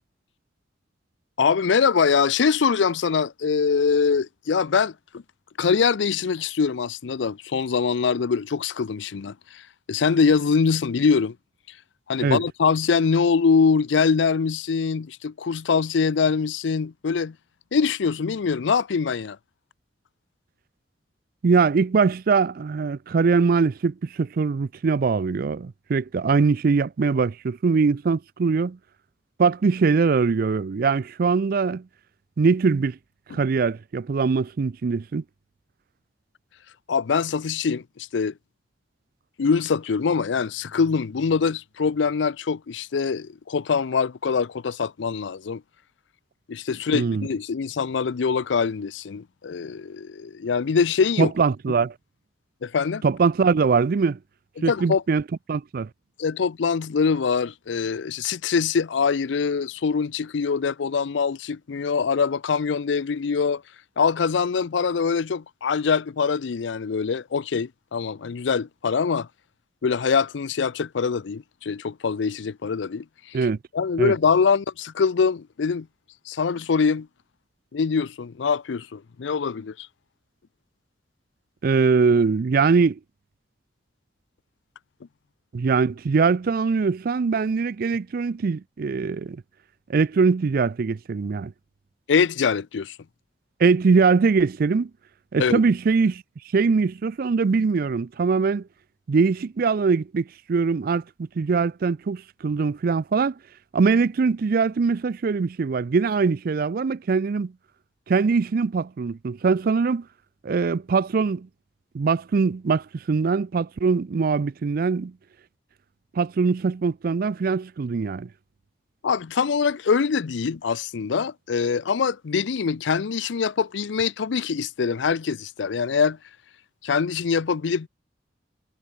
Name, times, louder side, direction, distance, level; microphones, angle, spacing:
voice 1, 1.4-5.2 5.6-11.4 12.1-17.3 17.7-19.4 33.3-33.4 36.9-38.3 39.4-45.6 46.5-51.3 51.7-51.8 52.6-53.0 54.6-55.0 56.2-63.6 64.0-69.3 69.8-73.4 73.7-75.9 76.3-77.1 77.7-79.9 92.1-93.0 95.4-95.6 119.0-126.2 126.8-127.9, left 5 dB, 80° left, 0.5 m, -23 dB
voice 2, 21.4-28.8 29.4-31.8 32.4-33.0 33.3-35.2 46.9-47.3 51.2-51.9 53.0-54.2 54.6-55.2 55.5-55.9 73.3-73.6 74.0-74.1 81.6-83.0 85.5-89.4 89.9-91.5 93.6-94.9 95.3-96.2 96.5-98.6 99.1-103.3 103.7-107.5 108.1-110.0 110.4-111.5 111.9-115.1 116.1-118.3, right 4 dB, 50° right, 0.4 m, -22 dB
head